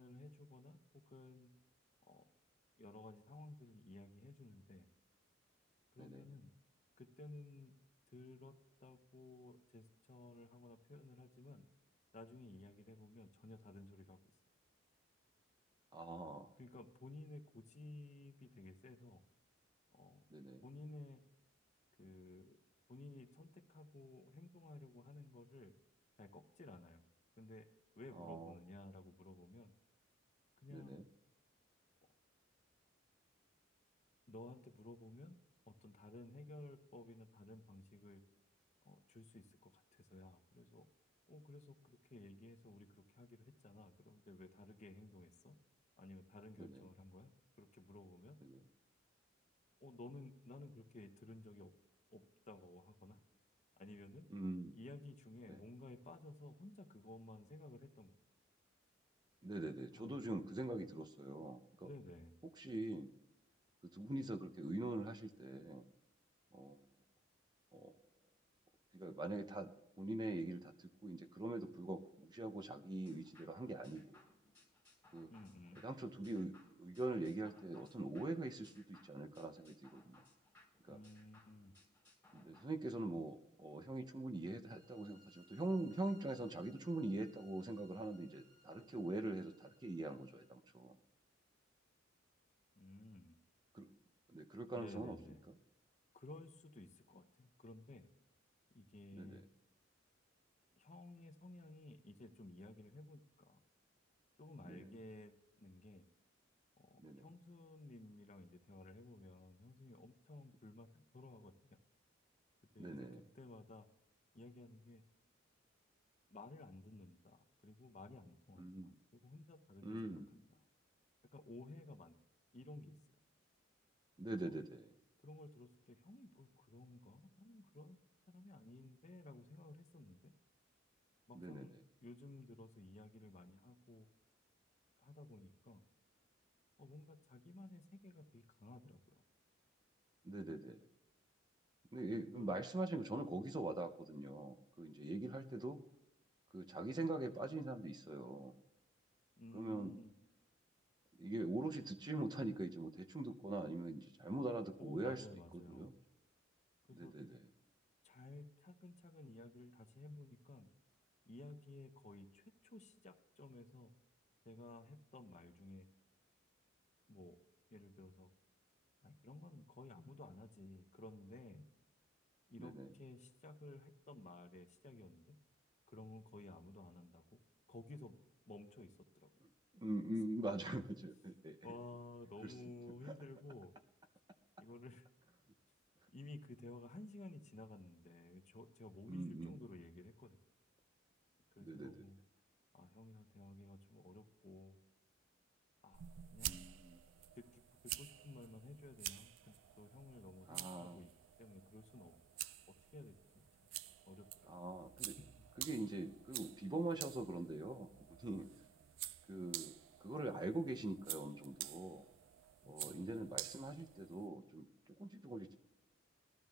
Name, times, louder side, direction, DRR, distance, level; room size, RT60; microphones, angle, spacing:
voice 1, 0.0-1.5 2.1-2.2 2.8-4.9 5.9-6.5 7.0-7.7 8.1-11.6 12.1-14.2 16.6-19.2 19.9-20.2 20.6-21.2 22.0-22.6 22.9-25.7 26.2-27.1 27.4-27.7 28.0-29.7 30.6-31.0 34.3-35.4 35.7-38.2 38.8-40.9 41.3-45.5 46.0-48.4 49.8-51.7 52.1-53.2 53.8-54.3 54.7-58.1 59.9-60.2 61.8-62.4 75.3-75.8 80.9-81.7 92.8-93.3 94.7-95.4 96.1-98.1 98.7-99.4 100.7-103.6 104.4-106.0 106.8-111.8 112.7-113.9 114.3-115.0 116.3-120.4 121.3-122.2 122.5-123.0 124.4-124.5 125.2-130.3 131.3-131.7 132.0-134.1 135.0-135.8 136.8-139.2 142.3-142.6 149.4-150.2 154.8-155.9 156.9-157.1 158.0-160.7 161.3-163.9 164.4-165.9 167.1-167.4 167.7-168.3 169.0-171.7 172.5-175.4 175.9-177.4 177.7-178.2 178.5-179.3 181.6-183.7 184.6-185.1 186.1-190.4 191.6-192.2 192.7-194.8 195.8-196.0 196.3-196.6 197.4-197.6 197.9-201.1 201.4-202.1 202.7-203.5 204.0-204.5 205.2-205.3 212.6-213.4, left 2 dB, 35° left, 8 dB, 0.7 m, -56 dB
voice 2, 15.9-16.5 20.3-20.6 28.2-28.5 30.7-31.0 46.6-46.9 48.4-48.6 54.3-54.8 55.5-55.6 59.4-61.9 62.6-63.1 63.8-65.9 66.5-66.8 67.7-67.9 68.9-74.2 75.1-75.3 75.8-80.2 80.9-81.0 82.3-91.0 93.7-93.9 94.3-95.2 99.2-99.4 104.6-104.9 107.0-107.3 112.8-113.2 118.6-119.0 119.8-120.3 124.2-124.8 131.3-131.7 140.2-140.8 141.9-145.8 146.5-148.5 149.5-149.9 151.2-155.2 155.5-155.9 156.9-157.4 172.6-172.9 179.7-181.6 183.1-183.2 189.1-189.6 191.6-192.0 196.5-197.0 200.5-201.0 204.5-205.2 205.6-208.5 209.3-212.0 212.7-214.7 215.0-215.6, right 2 dB, 20° right, 7 dB, 0.5 m, -44 dB
sound 1, 73.1-82.7, left 2 dB, 10° left, 2.1 m, -68 dB
sound 2, 84.6-90.5, equal, 50° right, 4.9 m, -69 dB
sound 3, 195.9-214.3, right 14 dB, 80° right, 0.3 m, -50 dB
20.0 x 12.5 x 2.3 m, 0.84 s
head